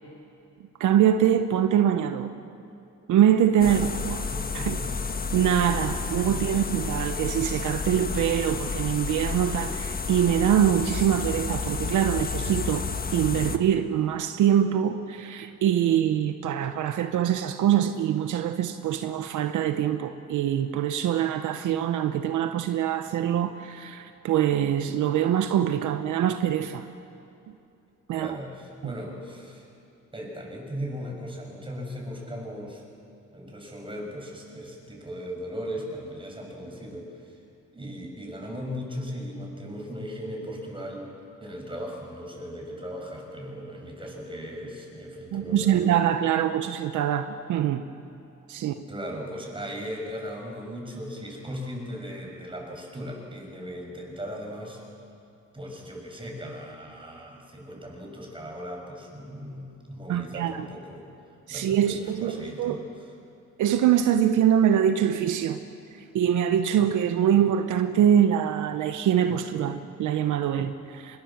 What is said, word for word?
Cámbiate, ponte el bañador, métete en el agua. Nada, luego tienes que tal, que si secarte el pelo, porque en invierno tal, y me da muchísima pereza, porque claro, necesito invertir más tiempo y para, para hacer todas esas cosas, y muchas veces pues tengo falta de tiempo, y por eso la natación, aunque tengo la posibilidad de hacerlo, pues lo veo más complicado, me da más pereza. Me da... Claro, bueno, eh, también te digo una cosa, muchas veces buscamos resolver pues, este, este tipo de dolores cuando ya se han producido y, y ganamos mucho si mantenemos una higiene postural en el trabajo. No sé de qué trabajas, pero en mi caso que es efectivo. Sentada, claro, mucho sentada. Uh-huh. Sí. Claro, pues ahí ganamos mucho si es consciente de, de la postura y de intentar además, pues yo qué sé, cada cincuenta minutos, cada hora, pues movilizar un poco. Sí, es, eso que me estás diciendo me lo ha dicho el fisio y me ha dicho que es muy importante la, la higiene postural, la ha llamado él.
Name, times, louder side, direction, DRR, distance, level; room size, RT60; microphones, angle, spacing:
voice 1, 0.8-2.3 3.1-4.2 4.5-4.8 5.3-26.9 27.5-27.6 28.1-28.4 28.8-28.9 45.3-47.9 48.5-48.7 60.1-60.7 61.5-62.8 63.6-65.6 66.1-71.2, right 10 dB, 80° right, 9 dB, 1.0 m, -24 dB
sound 1, 3.6-13.6, left 5 dB, 30° left, 1.4 m, -31 dB
voice 2, 4.3-5.0 6.3-6.6 28.1-29.7 30.1-32.8 33.3-37.4 37.7-41.1 41.4-46.0 48.6-54.8 55.5-61.1 61.5-62.8, equal, 15° right, 0 dB, 7.0 m, -38 dB
25.5 x 21.5 x 7.3 m, 2.7 s
cardioid pair, 90°, 30 cm